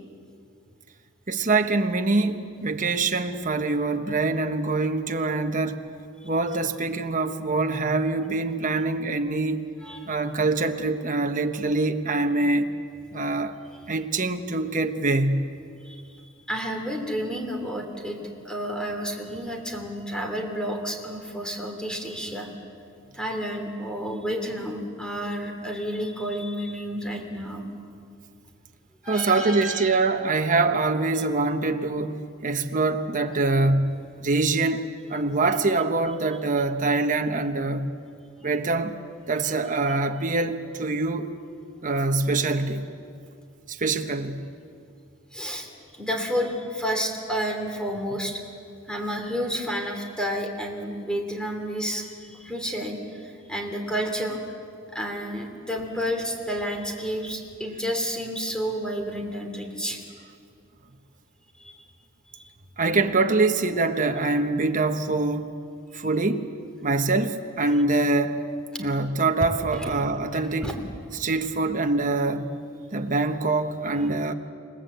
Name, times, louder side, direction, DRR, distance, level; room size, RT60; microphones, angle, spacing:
voice 1, 1.3-5.8 6.2-9.6 10.1-12.7 13.1-13.5 13.9-15.5 29.1-37.9 38.4-38.9 39.3-41.3 41.8-42.8 43.7-44.5 62.8-65.5 65.9-66.5 66.8-68.4 68.8-70.7 71.1-72.5 72.9-74.3, right 3 dB, 40° right, 6 dB, 1.2 m, -24 dB
voice 2, 16.5-18.2 18.4-22.5 23.1-27.7 29.0-30.0 45.3-45.7 45.9-48.4 48.9-54.4 54.9-60.0 61.6-61.8 69.7-69.9 70.6-70.7, equal, 5° left, 2 dB, 2.9 m, -30 dB
29.0 x 19.0 x 8.1 m, 2.4 s
head